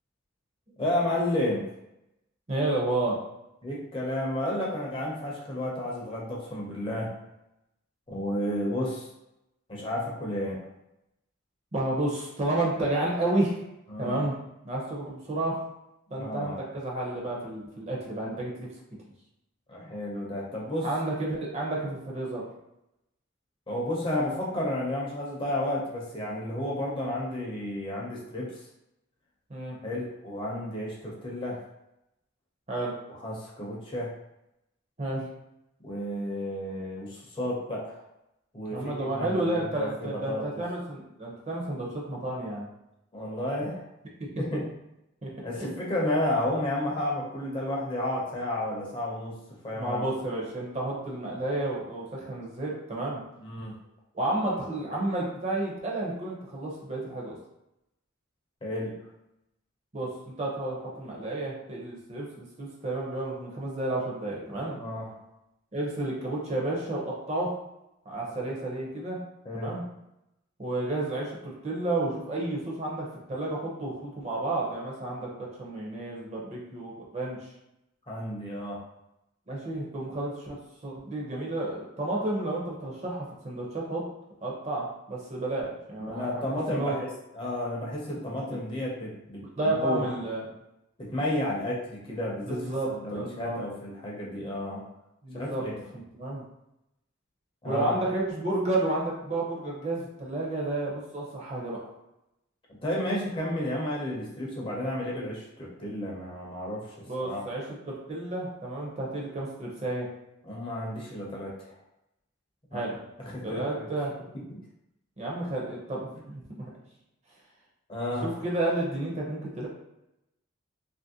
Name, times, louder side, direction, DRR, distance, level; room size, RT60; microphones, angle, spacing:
voice 1, 0.8-1.6 3.6-7.1 8.1-9.1 9.7-10.7 13.9-14.2 16.1-16.6 19.7-20.9 23.7-28.6 29.8-31.6 33.2-34.1 35.8-38.0 38.5-40.6 43.1-43.9 44.4-44.7 45.4-49.4 49.6-50.0 53.4-53.7 58.6-59.0 64.6-65.2 68.4-68.5 69.4-69.7 78.1-78.8 86.0-90.1 91.0-94.9 95.3-95.8 97.6-97.9 102.8-107.4 110.4-111.8 112.7-112.8 113.3-113.7 114.5-114.6 117.9-118.3, left 1 dB, 25° left, -3 dB, 0.6 m, -32 dB
voice 2, 2.5-3.2 11.7-13.6 14.0-14.3 14.6-15.6 16.1-18.7 20.8-22.4 29.5-29.8 32.7-32.9 35.0-35.3 38.7-42.7 44.2-44.3 45.2-45.7 49.7-53.2 54.1-57.4 59.9-64.8 65.7-67.6 68.1-69.2 69.5-69.8 70.6-77.5 79.5-84.1 84.4-87.0 88.4-88.6 89.6-90.4 92.4-93.6 95.2-95.6 95.9-96.4 97.6-101.9 107.0-110.1 112.7-113.0 113.4-114.1 115.2-116.7 118.2-119.7, right 2 dB, 30° right, -3 dB, 0.6 m, -31 dB
2.9 x 2.5 x 2.7 m, 0.87 s
head